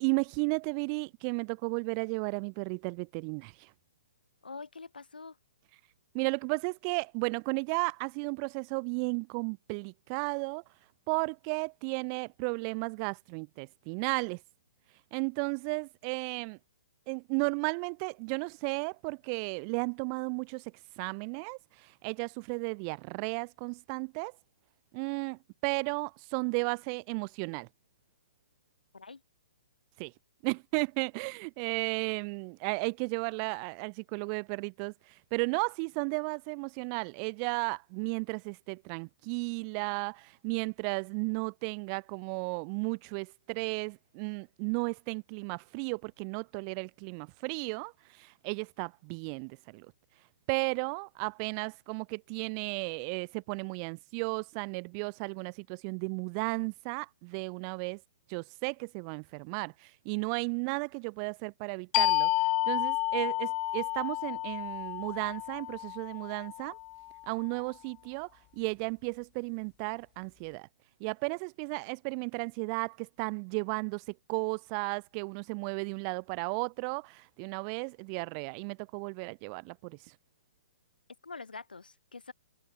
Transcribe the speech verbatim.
Imagínate, Viri, que me tocó volver a llevar a mi perrita al veterinario. Ay, ¿qué le pasó? Mira, lo que pasa es que, bueno, con ella ha sido un proceso bien complicado porque tiene problemas gastrointestinales. Entonces, em, en- normalmente, yo no sé porque le han tomado muchos exámenes. Ella sufre de diarreas constantes, mm, pero son de base emocional. Caray. Sí. Em, hay hay que llevarla a- al psicólogo de perritos, pero no, sí, son de base emocional. Ella, mientras esté tranquila, mientras no tenga como mucho estrés, mm, no esté en clima frío, porque no tolera el clima frío, ella está bien de salud. Pero apenas como que tiene, eh, se pone muy ansiosa, nerviosa, alguna situación de mudanza, de una vez yo sé que se va a enfermar y no hay nada que yo pueda hacer para evitarlo. Entonces, eh, es- estamos en, en mudanza, en proceso de mudanza a un nuevo sitio y ella empieza a experimentar ansiedad. Y apenas empieza a experimentar ansiedad, que están llevándose cosas, que uno se mueve de un lado para otro, de una vez diarrea. Y me tocó volver a llevarla por eso. Es como los gatos, que son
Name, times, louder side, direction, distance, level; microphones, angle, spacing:
voice 1, 0.0-3.7 6.1-10.6 11.1-14.4 15.1-16.6 17.1-24.3 24.9-27.7 30.0-30.1 30.4-49.9 50.5-58.0 58.3-66.8 67.3-70.7 71.0-80.1, right 40 dB or more, 30° right, 1.0 m, -34 dB
voice 2, 4.4-5.4 28.9-29.2 81.2-82.3, left 4 dB, 75° left, 6.6 m, -45 dB
sound 1, 61.9-67.2, left 19 dB, 25° left, 0.3 m, -31 dB
figure-of-eight pair, 125°, 5 cm